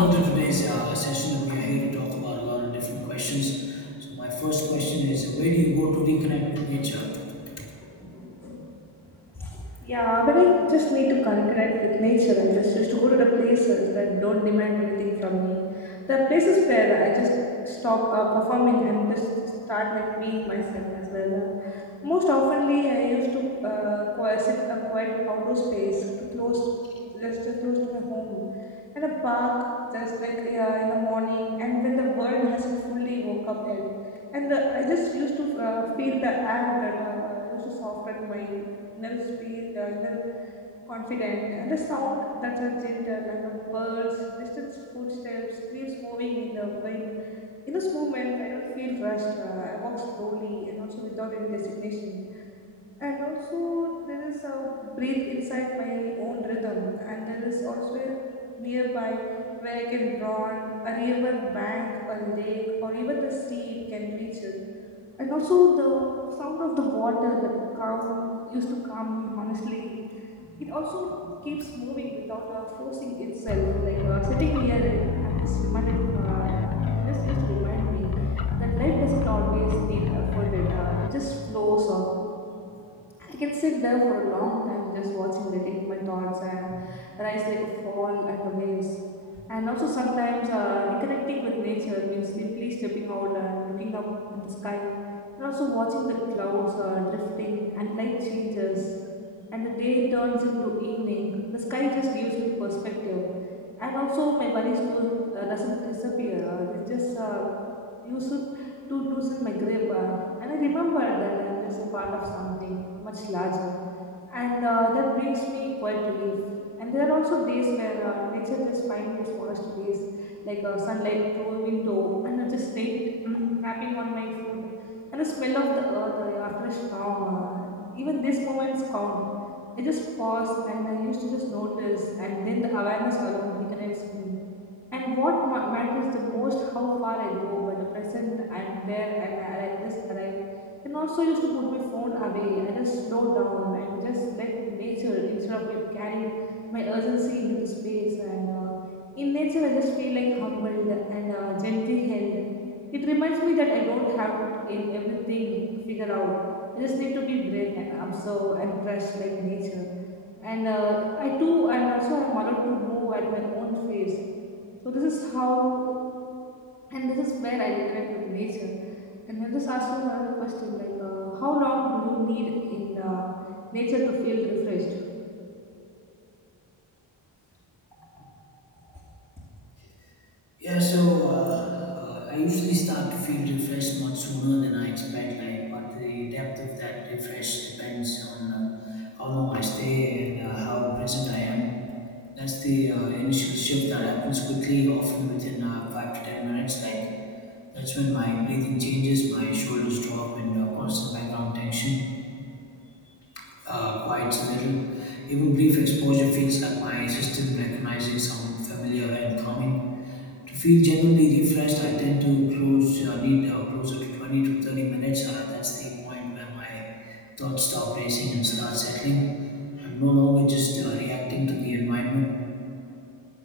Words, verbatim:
Welcome to today's uh, session. We are here to talk about a lot of different questions. So, my first question is, where do you go to reconnect with nature? Yeah, when I just need to connect with nature and just, just to go to the places that don't demand anything from me. The places where I just stop uh, performing and just start like being myself as well. Uh, most oftenly, I used to uh, qui- sit a quiet outdoor space to close, just uh, close to my home, and a park just like uh, in the morning, and when the world hasn't fully woke up yet. And uh, I just used to uh, feel the air that uh, used to soften my inner speed, uh, inner confident, and the sound that's a gentle, and the birds, distant footsteps, leaves moving in the wind. In this moment, I don't feel rushed. Uh, I walk slowly and also without any designation. And also, there is a breathe inside my own rhythm, and there is also a nearby where I can draw a river bank, a lake, or even the sea can reach it. And also, the sound of the water that calm used to calm me honestly. It also keeps moving without uh, forcing itself. Like uh, sitting near it, I'm just reminded, uh, just used to remind me that life doesn't always need effort. It, uh, it just flows on. I can sit there for a long time just watching, letting my thoughts and rise like a fall at the waves. And also sometimes uh, reconnecting with nature means simply stepping out and looking up in the sky and also watching the clouds uh, drifting and light changes and the day turns into evening. The sky just gives you perspective. And also my worries do, uh, doesn't disappear. Uh, it just uh, used to loosen my grip. Uh, and I remember that I'm just a part of something much larger. And uh, that brings me quite relief. And there are also days where uh, nature just finds its smallest ways, like uh, sunlight through a window, and uh, just rain mm, tapping on my food, and the smell of the earth uh, after a storm. Uh, even these moments count. I just pause and I used to just notice, and then the awareness alone reconnects me. And what ma- matters the most, how far I go, but the present I'm there and I, I just arrive. And also used to put my phone away. I just slow down and just let nature instead of like carrying my urgency into the space. And uh, in nature, I just feel like humbled and uh, gently held. It reminds me that I don't have to in everything figure out. I just need to be brave and observe and trust like nature. And uh, I too, and also I'm allowed to move at my own pace. So this is how, and this is where I connect with nature. And I'll just ask you another question like, uh, how long do you need in uh, nature to feel refreshed? Yeah, so uh, uh, I usually start to feel refreshed much sooner than I expect, like, but the depth of that refresh depends on uh, how long I stay and uh, how present I am. That's the uh, initial shift that happens quickly, often within uh, five to ten minutes. Like, that's when my breathing changes, my shoulders drop, and uh, constant background tension uh, quiets a little. Even brief exposure feels like my system recognizing some familiar and calming. To feel genuinely refreshed, I tend to close, uh, need uh, closer to twenty to thirty minutes. Uh, that's the point where my thoughts stop racing and start settling. I'm no longer just uh, reacting to the environment.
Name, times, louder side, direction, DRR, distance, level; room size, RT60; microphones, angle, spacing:
voice 1, 0.0-7.1 7.6-7.7 43.7-43.8 70.4-70.7 71.5-71.6 86.7-86.8 180.6-191.7 192.3-197.0 197.7-202.1 203.4-219.3 219.8-222.2, left 1 dB, 30° left, -4 dB, 3.3 m, -25 dB
voice 2, 7.8-8.6 9.3-17.3 17.6-19.3 19.7-26.1 26.3-26.6 27.1-28.4 28.9-29.5 29.9-33.9 34.3-38.7 39.0-40.2 40.9-44.1 44.4-47.1 47.7-52.2 53.0-58.1 58.6-59.2 59.6-64.6 65.2-68.2 68.5-70.0 70.6-71.1 71.4-78.3 78.5-82.1 83.2-88.9 89.5-94.0 94.3-94.9 95.4-98.9 99.5-103.3 103.8-107.5 108.0-113.7 114.3-116.4 116.8-124.7 125.1-129.2 129.8-134.4 134.9-140.4 140.8-146.3 146.7-148.8 149.2-152.4 152.9-154.4 154.6-156.3 156.7-159.9 160.4-164.2 164.8-165.8 166.9-168.8 169.3-173.3 173.7-174.9, left 1 dB, 5° left, -7 dB, 2.6 m, -27 dB
sound 1, 73.5-81.1, left 6 dB, 50° left, 0.8 m, -26 dB
14.5 x 11.0 x 6.6 m, 2.9 s
wide cardioid pair, 160°, 47 cm